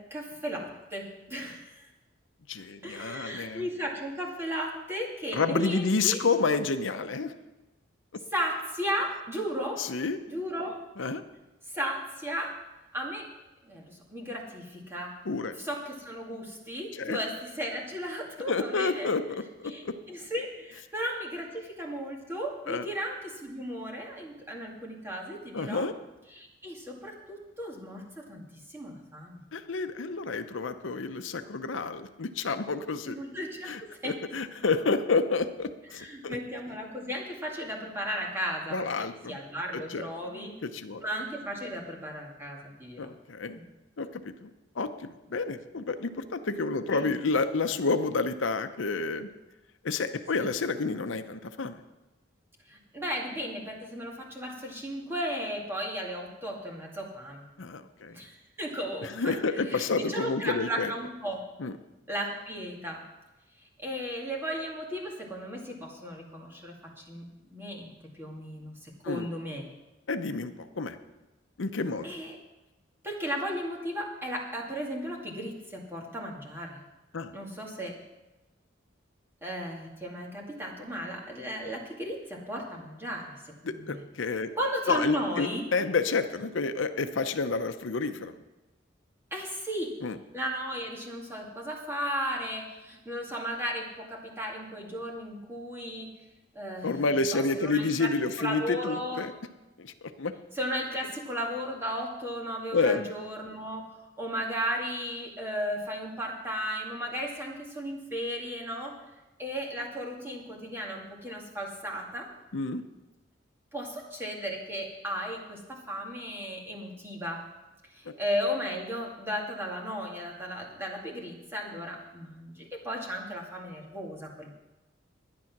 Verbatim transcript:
Caffè latte. Mi Geniale. faccio un caffè latte che per dirti Rabbrividisco, ma è geniale. sazia, giuro, Sì? giuro, Eh? sazia, a me, eh, lo so, mi gratifica. Pure. So che sono gusti, tu Certo. stasera gelato, va bene, sì, però mi gratifica molto, mi Eh? tira anche su di umore in, in alcuni casi, ti dirò, Ah-ah. e soprattutto smorza tantissimo la fame. E lì- e allora hai trovato il sacro graal, diciamo così. Sì. Mettiamola così, anche facile da preparare a casa, Tra perché sì, al l'altro, bar e lo certo, trovi, che ci vuole. ma anche facile da preparare a casa, ti dirò. Ok, ho capito. Ottimo, bene. Vabbè, l'importante è che uno trovi la, la sua modalità che... E, se- e poi alla sera quindi non hai tanta fame. Beh, dipende, perché se me lo faccio verso le cinque, poi alle otto, otto e mezza ho fame. Ah, ok. Comunque, È passato diciamo che comunque la del placa tempo. un po', Mm. la quieta. E le voglie emotive secondo me si possono riconoscere facilmente, più o meno, secondo Mm. me. E dimmi un po' com'è, in che modo? Eh, perché la voglia emotiva è, la- la- per esempio, la pigrizia porta a mangiare. Ah, Non so se eh, ti è mai capitato, ma la, la- la pigrizia porta a mangiare, de- secondo me. perché... Quando ti No, il- il- annoi, eh, beh certo, quindi è, è facile andare al frigorifero. eh sì, Mm. la noia dice non so cosa fare, non lo so, magari può capitare in quei giorni in cui, eh, Ormai le non so, serie se non hai il televisive le ho classico finite lavoro, tutte. Cioè, ormai- se non hai il classico lavoro da otto nove ore al Eh, giorno, o magari eh, fai un part time, o magari sei anche solo in ferie, no? E la tua routine quotidiana è un pochino sfalsata, mm. può succedere che hai questa fame emotiva, eh, o meglio, data dalla noia, data da- dalla pigrizia, allora mangi. E poi c'è anche la fame nervosa, quel-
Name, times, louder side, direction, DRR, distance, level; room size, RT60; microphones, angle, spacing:
voice 1, 0.0-1.9 2.8-6.2 8.3-9.9 10.3-10.8 11.7-12.5 12.9-13.3 13.6-15.1 15.6-19.1 19.6-25.9 26.3-28.4 28.7-29.4 33.1-34.2 34.6-34.7 35.9-38.8 39.3-40.5 41.0-43.1 43.5-43.7 46.9-47.1 50.3-50.5 52.7-57.4 58.1-61.4 62.1-63.0 63.8-69.7 72.0-72.4 73.0-76.8 77.3-78.0 79.4-84.0 84.5-85.7 89.3-89.9 90.3-96.1 96.5-98.1 98.4-99.2 100.6-103.9 104.2-109.0 109.4-112.3 113.7-117.4 117.9-124.5, equal, 10° right, -1 dB, 2.2 m, -35 dB
voice 2, 2.5-3.7 5.3-7.3 9.8-10.2 11.0-11.2 15.3-15.6 16.9-17.2 18.5-20.0 22.7-22.8 25.5-26.0 29.5-33.2 33.6-36.4 38.7-39.4 39.7-40.0 40.3-41.0 43.0-43.6 44.0-44.5 44.8-49.3 49.8-51.8 57.6-58.2 59.0-60.9 61.6-61.7 69.0-69.3 70.1-71.0 71.6-72.1 77.1-77.3 83.6-84.5 84.9-88.4 90.0-90.2 96.8-99.3 99.8-100.4 102.7-103.1 112.5-112.8 118.1-118.2, left 4 dB, 80° left, 8 dB, 0.7 m, -29 dB
11.5 x 10.5 x 6.0 m, 1.0 s
head